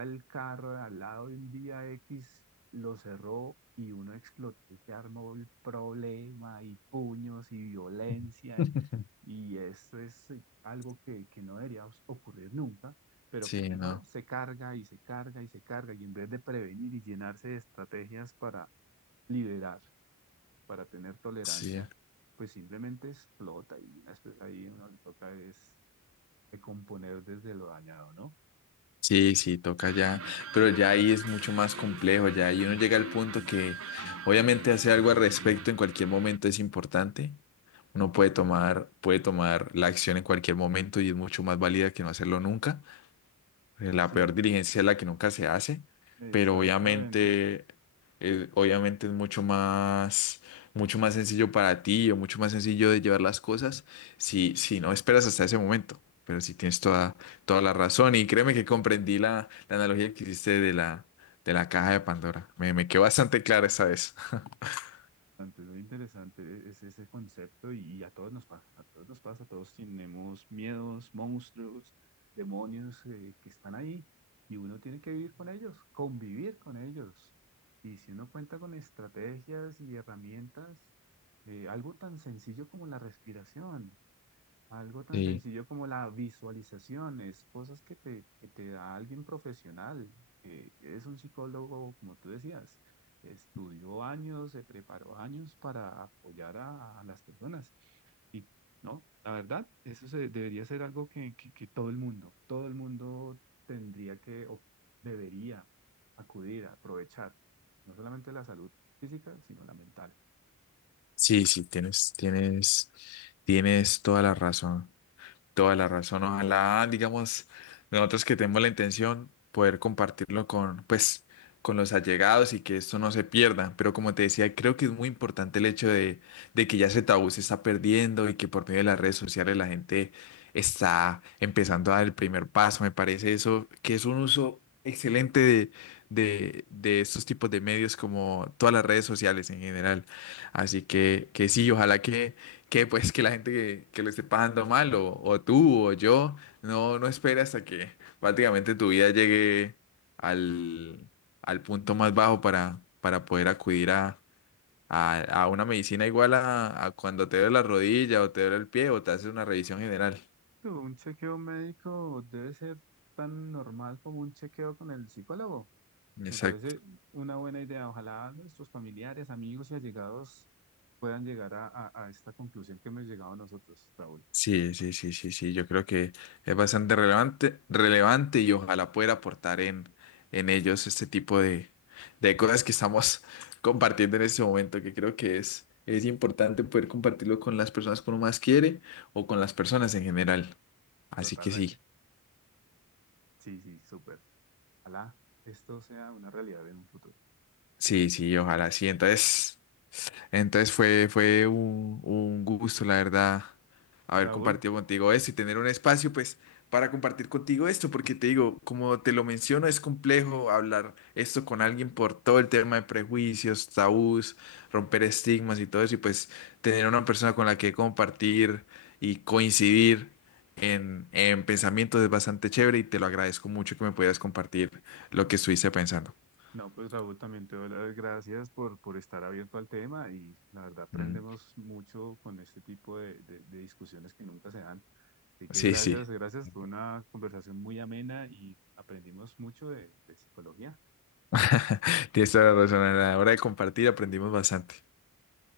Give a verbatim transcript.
el carro de al lado de un día X, lo cerró y uno explotó, se armó el problema y puños y violencia y esto es algo que, que no debería ocurrir nunca, pero Sí, como no, no. se carga y se carga y se carga y en vez de prevenir y llenarse de estrategias para liberar, para tener Sí. tolerancia, pues simplemente explota y después ahí uno le toca es de componer desde lo dañado, ¿no? Sí, sí, toca ya, pero ya ahí es mucho más complejo, ya ahí uno llega al punto que obviamente hacer algo al respecto en cualquier momento es importante. Uno puede tomar, puede tomar la acción en cualquier momento y es mucho más válida que no hacerlo nunca. Eh, La peor Sí, diligencia es la que nunca se hace, pero exactamente. obviamente, eh, obviamente es mucho más, mucho más sencillo para ti o mucho más sencillo de llevar las cosas si, si no esperas hasta ese momento. Pero sí tienes toda, toda la razón y créeme que comprendí la, la analogía que hiciste de la, de la caja de Pandora. Me, me quedó bastante clara esa vez. Interesante, muy interesante es ese concepto y, y a todos nos pasa, a todos nos pasa, todos tenemos miedos, monstruos, demonios eh, que están ahí y uno tiene que vivir con ellos, convivir con ellos. Y si uno cuenta con estrategias y herramientas, eh, algo tan sencillo como la respiración, algo tan Sí, sencillo como la visualización, es cosas que te, que te da alguien profesional, que es un psicólogo, como tú decías, estudió años, se preparó años para apoyar a, a las personas. Y no, la verdad, eso se, debería ser algo que, que, que todo el mundo, todo el mundo tendría que o debería acudir a aprovechar, no solamente la salud física, sino la mental. sí, sí, tienes, tienes, tienes toda la razón. Toda la razón. Ojalá, digamos, nosotros que tenemos la intención, poder compartirlo con, pues, con los allegados y que esto no se pierda. Pero como te decía, creo que es muy importante el hecho de, de que ya ese tabú se está perdiendo y que por medio de las redes sociales la gente está empezando a dar el primer paso. Me parece eso, que es un uso excelente de, de, de estos tipos de medios como todas las redes sociales en general. Así que, que sí, ojalá que que pues que la gente que, que lo esté pasando mal o, o tú o yo no, no espere hasta que prácticamente tu vida llegue al, al punto más bajo para, para poder acudir a, a, a una medicina igual a, a cuando te duele la rodilla o te duele el pie o te haces una revisión general. Un chequeo médico debe ser tan normal como un chequeo con el psicólogo. Me Exacto. parece una buena idea. Ojalá nuestros familiares, amigos y allegados puedan llegar a, a- a esta conclusión que hemos llegado nosotros, Raúl. Sí, sí, sí, sí, sí. Yo creo que es bastante relevante, relevante y ojalá pueda aportar en, en ellos este tipo de, de cosas que estamos compartiendo en este momento, que creo que es, es importante poder compartirlo con las personas que uno más quiere o con las personas en general. Así que sí, Totalmente. Sí, sí, súper. Ojalá esto sea una realidad en un futuro. sí, sí, ojalá sí. Entonces, entonces fue, fue un, un gusto, la verdad, haber Raúl, compartido contigo esto y tener un espacio, pues, para compartir contigo esto, porque te digo, como te lo menciono, es complejo hablar esto con alguien por todo el tema de prejuicios, tabús, romper estigmas y todo eso, y pues tener una persona con la que compartir y coincidir en, en pensamientos es bastante chévere y te lo agradezco mucho que me puedas compartir lo que estuviste pensando. no, pues Raúl, también te doy las gracias por, por estar abierto al tema y la verdad Mm, aprendemos mucho con este tipo de, de de discusiones que nunca se dan. Así que sí, sí. gracias, gracias. Fue una conversación muy amena y aprendimos mucho de, de psicología. Tienes toda la razón. A la hora de compartir aprendimos bastante.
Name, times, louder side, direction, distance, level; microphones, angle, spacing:
voice 1, 0.0-2.4 2.7-8.7 9.2-12.9 13.3-18.7 19.3-19.8 20.7-21.9 22.4-25.6 26.5-28.3 44.1-44.4 46.2-47.4 65.4-68.6 68.9-71.8 72.4-74.1 74.5-77.3 77.8-80.8 81.5-83.9 84.7-90.1 90.4-92.7 93.2-97.7 98.3-98.5 98.8-103.4 103.7-104.6 105.0-105.7 106.2-107.3 107.9-108.7 109.0-110.1 160.6-162.8 163.2-165.7 166.3-170.4 171.0-174.2 191.2-191.7 193.4-194.2 194.8-195.1 195.5-197.1 204.2-204.6 226.5-234.8 235.4-238.5 238.9-240.8, right 4 dB, 85° right, 1.0 m, -41 dB
voice 2, 8.6-9.0 13.5-14.0 21.5-21.8 29.0-37.4 37.9-43.0 43.8-45.8 46.3-47.6 48.2-55.9 56.3-61.0 61.5-64.9 85.1-85.4 111.2-114.9 115.2-119.3 119.5-121.2 121.6-134.6 134.8-149.7 150.2-151.1 151.5-154.2 154.9-160.2 166.2-166.5 174.4-179.9 180.3-181.7 182.0-185.6 185.9-190.5 191.1-191.7 197.8-199.5 199.9-203.5 204.1-206.3 206.7-220.1 220.6-226.1 230.9-231.2 235.5-236.0 241.3-244.8, left 9 dB, 70° left, 0.3 m, -26 dB
sound 1, 29.8-36.4, right 6 dB, 65° right, 1.8 m, -41 dB
head